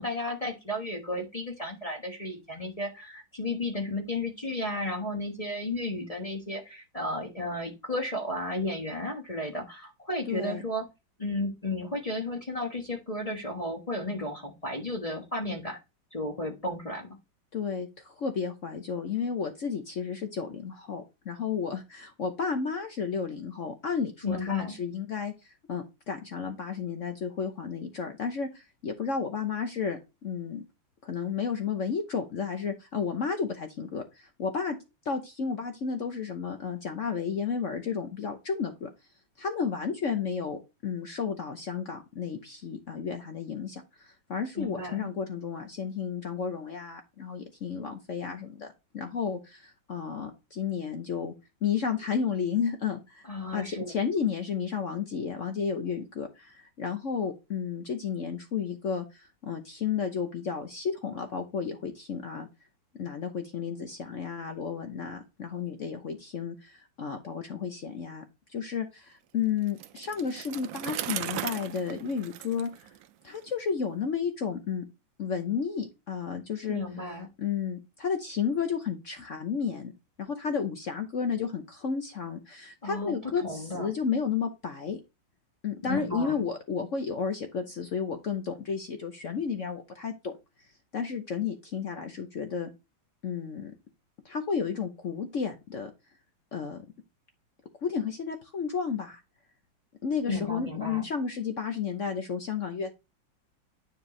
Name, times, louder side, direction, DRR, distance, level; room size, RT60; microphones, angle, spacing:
voice 1, 0.0-10.8 11.2-15.8 16.1-17.2 24.2-24.8 44.5-45.1 53.3-53.9 76.7-77.3 82.8-83.9 85.8-86.4 100.3-101.0, left 1 dB, 25° left, 0 dB, 1.1 m, -33 dB
voice 2, 10.3-10.6 17.5-30.6 31.0-34.8 35.0-38.9 39.4-48.7 48.9-51.3 51.6-53.3 53.5-62.5 63.0-68.2 68.5-72.9 73.2-74.8 75.2-76.8 77.4-79.9 80.2-85.0 85.6-90.3 90.9-92.7 93.2-93.7 94.2-95.9 96.5-96.8 97.8-99.2 100.0-102.9, left 6 dB, 55° left, 6 dB, 0.9 m, -32 dB
Bicycle, 69.7-73.5, right 12 dB, 80° right, 1.3 m, -38 dB
9.5 x 4.5 x 3.2 m, 0.25 s
omnidirectional pair, 2.1 m